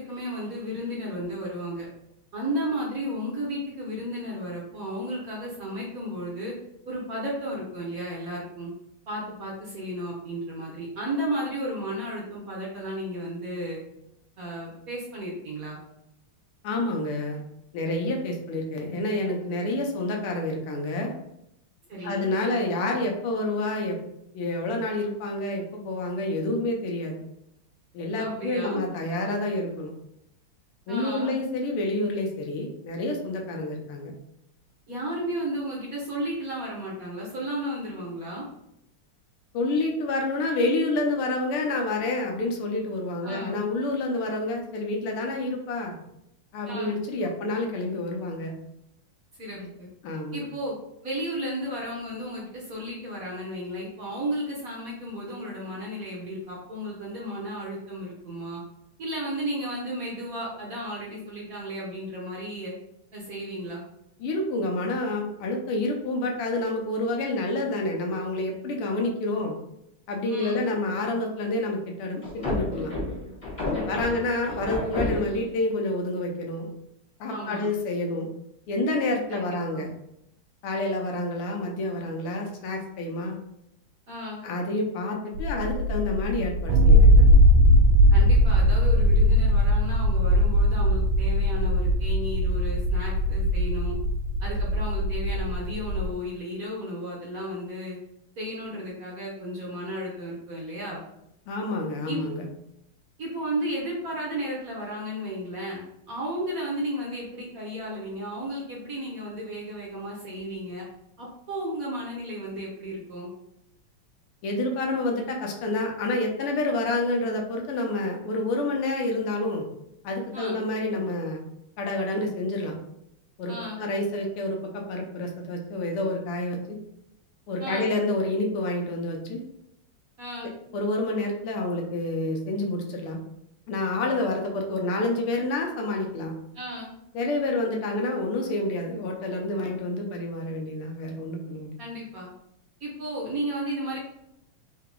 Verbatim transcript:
வந்து விருந்தினர் வந்து வருவாங்க. அந்த மாதிரி உங்க வீட்டுக்கு விருந்தினர் வரப்போ அவங்களுக்காக சமைக்கும் பொழுது ஒரு பதட்டம் இருக்கும் இல்லையா எல்லாருக்கும். பார்த்து பார்த்து செய்யணும் அப்படின்ற மாதிரி. அந்த மாதிரி ஒரு மன அழுத்தம், பதட்டம்லாம் நீங்க வந்து அ ஃபேஸ் பண்ணியிருக்கீங்களா? ஆமாங்க. நெறைய ஃபேஸ் பண்ணியிருக்கேன். ஏன்னா எனக்கு நெறைய சொந்தக்காரங்க இருக்காங்க. சரி. அதனால யார் எப்ப வருவா? எப் எவ்வளோ நாள் இருப்பாங்க? எப்ப போவாங்க? எதுவுமே தெரியாது. எல்லாத்துக்குமே அப்படியா? நம்ம தயாரா தான் இருக்கணும். ஆ. உள்ளூர்லயும் சரி, வெளியூர்லயும் சரி, நெறைய சொந்தக்காரங்க இருக்காங்க. யாருமே வந்து உங்ககிட்ட சொல்லிட்டுலாம் வரமாட்டாங்களா? சொல்லாம வந்துருவாங்களா? சொல்லிட்டு வரணும்னா, வெளியூர்லேருந்து வரவங்க, "நான் வரேன்" அப்படின்னு சொல்லிட்டு வருவாங்க. ஆ. ஆனா உள்ளூர்லேருந்து வரவங்க, "சரி வீட்ல தானே இருப்பா" ஆ. அப்படின்னு நெனச்சுட்டு எப்பனாலும் கிளம்பி வருவாங்க. சிறப்பு. ஆமா. இப்போ வெளியூர்ல இருந்து வரவங்க வந்து உங்ககிட்ட சொல்லிட்டு வராங்கன்னு வைங்களேன். இப்போ அவங்களுக்கு சமைக்கும்போது உங்களோட மனநிலை எப்படி இருக்கும்? அப்போ உங்களுக்கு வந்து மன அழுத்தம் இருக்குமா? இல்ல வந்து நீங்க வந்து மெதுவா, அதான் ஆல்ரெடி சொல்லிட்டாங்களே அப்படின்ற மாரி அ செய்வீங்களா? இருக்குங்க. மன அழுத்தம் இருக்கும். பட் அது நமக்கு ஒரு வகையில நல்லது தானே. நம்ம அவங்கள எப்படி கவனிக்கிறோம் அப்படிங்கிறத ம். நம்ம ஆரம்பத்துலேருந்தே நம்ம திட்டணும் திட்டமிட்டுலாம். வராங்கன்னா, வரதுக்கு முன்னாடி நம்ம வீட்லயும் கொஞ்சம் ஒதுங்க வைக்கணும். ஆமா. சாப்பாடு செய்யணும். எந்த நேரத்தில வராங்க? கண்டிப்பா. காலையில வராங்களா? மதியம் வராங்களா? ஸ்நாக்ஸ் டைமா? ஆ. அதையும் பார்த்துட்டு அதுக்கு தகுந்த மாரி ஏற்பாடு செய்வேங்க. கண்டிப்பா. அதாவது ஒரு விருந்தினர் வராங்கன்னா, அவங்க வரும்பொழுது அவங்களுக்கு தேவையான ஒரு தேநீர், ஒரு ஸ்நாக்ஸ் செய்யணும். அதுக்கப்புறம் அவங்களுக்கு தேவையான மதிய உணவோ, இல்ல இரவு உணவோ அதெல்லாம் வந்து செய்யணுன்றதுக்காக கொஞ்சம் மன அழுத்தம் இருக்கும் இல்லையா? ஆமாங்க, இப் ஆமாங்க. இப்போ வந்து எதிர்பாராத நேரத்துல வராங்கன்னு வைங்களேன், அவங்கள வந்து நீங்க வந்து எப்படி கையாளுவீங்க? அவங்களுக்கு எப்படி நீங்க வந்து வேக வேகமா செய்வீங்க? அப்போ உங்க மனநிலை வந்து எப்படி இருக்கும்? எதிர்பாராம வந்துட்டா கஷ்டம் தான். ஆனா எத்தன பேர் வராங்கன்றத பொறுத்து நம்ம ஒரு 1 மணி நேரம் இருந்தாலும், அதுக்கு ஆ, தகுந்த மாரி நம்ம கடகடன்னு செஞ்சிரலாம். ஒரு ஆ, பக்கம் ரைஸ வச்சு, ஒரு பக்கம் பருப்பு ரசத்த வச்சு, ஏதோ ஒரு காய வச்சு, ஒரு ஆ, கடையிலேருந்து ஒரு இனிப்பு வாங்கிட்டு வந்து வச்சு, ஆ. ஒரு 1 மணி நேரத்தில அவங்களுக்கு செஞ்சு முடிச்சிடலாம். ஆனா ஆளுங்க வரத பொறுத்து ஒரு நான்கு, அஞ்சு பேருனா சமாளிக்கலாம். ஆ. நெறைய பேர் வந்துட்டாங்கன்னா, ஒண்ணும் செய்ய முடியாது. ஹோட்டல்லருந்து வாங்கிட்டு வந்து பரிமாற வேண்டியது தான். வேற ஒண்ணும் பண்ண முடியாது. கண்டிப்பா. இப்போ நீங்க வந்து இது மாரி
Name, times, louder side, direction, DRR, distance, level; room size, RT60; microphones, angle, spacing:
voice 1, 0.0-1.9 2.3-6.6 6.9-8.7 9.1-13.8 14.4-15.8 21.9-22.3 28.2-28.8 30.9-31.4 34.9-38.5 43.2-43.6 46.7-46.9 49.4-49.9 50.3-50.7 51.0-58.6 59.0-62.7 63.1-63.8 70.3-70.6 73.7-74.2 77.3-77.7 79.3-79.9 84.1-84.4 88.1-94.0 94.4-98.0 98.4-101.0 102.1-102.2 103.2-110.8 111.2-113.3 120.3-120.6 123.5-123.8 127.6-127.9 130.2-130.5 136.5-136.9 141.8-142.3 142.8-144.0, equal, 55° right, -4 dB, 1.1 m, -33 dB
voice 2, 16.6-17.4 17.7-21.1 22.0-24.0 24.3-27.2 27.9-29.9 30.9-34.1 39.5-46.0 46.5-48.5 49.6-49.7 50.0-50.4 64.2-69.6 70.1-72.9 73.9-76.7 77.2-78.3 78.7-79.9 80.6-83.4 84.4-87.3 101.5-102.5 114.4-119.7 120.0-121.4 121.8-122.8 123.4-123.5 123.8-126.8 127.5-129.4 130.7-133.2 133.7-136.3 137.1-141.7, left 2 dB, 85° left, 1 dB, 1.7 m, -28 dB
sound 1, 72.2-75.5, left 2 dB, 25° left, 1.1 m, -30 dB
sound 2, 85.4-96.1, equal, 75° right, 1.2 m, -20 dB
4.0 x 2.8 x 3.7 m, 0.80 s
omnidirectional pair, 2.4 m